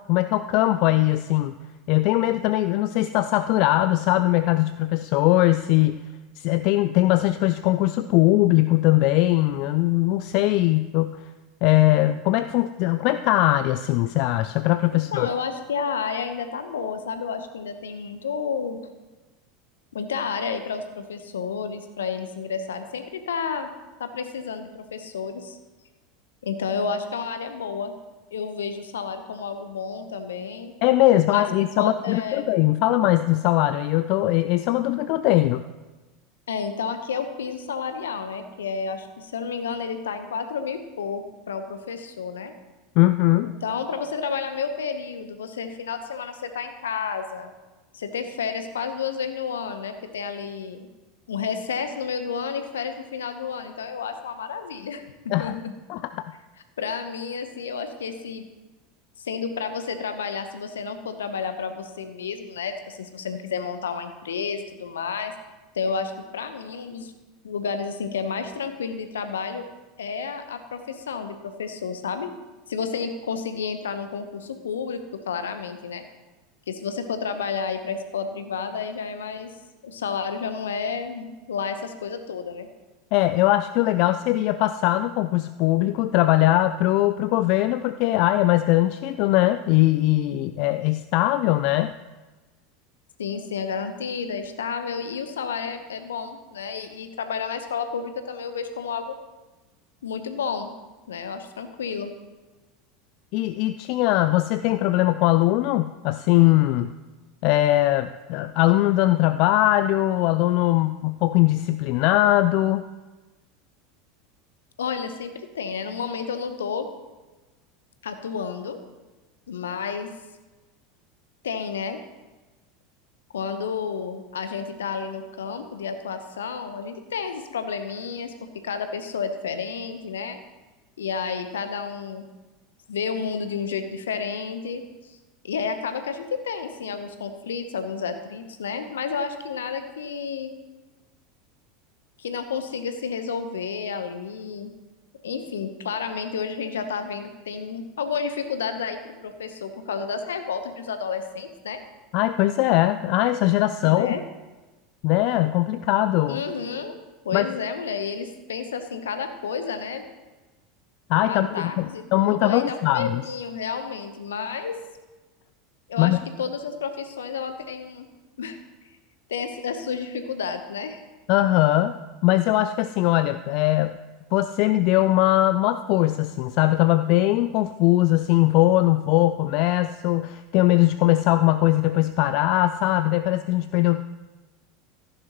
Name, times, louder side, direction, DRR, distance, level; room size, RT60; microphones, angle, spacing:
voice 1, 0.1-1.6 1.9-6.0 6.4-11.2 11.6-15.3 30.8-35.6 43.0-43.5 55.3-55.6 55.9-56.3 83.1-92.0 103.3-106.9 107.4-112.8 152.1-154.1 155.0-156.4 157.3-157.5 161.1-163.2 166.0-166.2 171.3-172.0 172.2-174.0 174.3-184.0, left 16 dB, 55° left, 12 dB, 0.3 m, -20 dB
voice 2, 14.9-18.9 19.9-23.7 24.0-25.6 26.4-27.9 28.3-30.8 31.3-31.4 31.8-32.5 36.5-42.5 43.4-47.5 47.9-50.9 51.3-55.0 55.4-55.7 56.8-58.5 59.2-65.3 65.7-67.1 67.4-69.6 70.0-72.3 72.7-76.0 76.7-79.5 79.8-82.7 93.2-99.2 100.0-100.7 101.1-102.1 114.8-116.9 118.0-118.8 119.5-120.1 121.4-122.0 123.3-128.3 128.6-130.4 131.0-132.3 132.9-135.2 135.4-140.5 142.2-144.7 145.2-151.8 153.8-154.2 156.3-156.9 157.2-160.0 161.3-164.7 165.9-168.1 168.4-168.6 169.3-171.0, left 6 dB, 75° left, 9 dB, 0.9 m, -31 dB
14.5 x 10.5 x 3.0 m, 1.2 s
figure-of-eight pair, 80°, 0 cm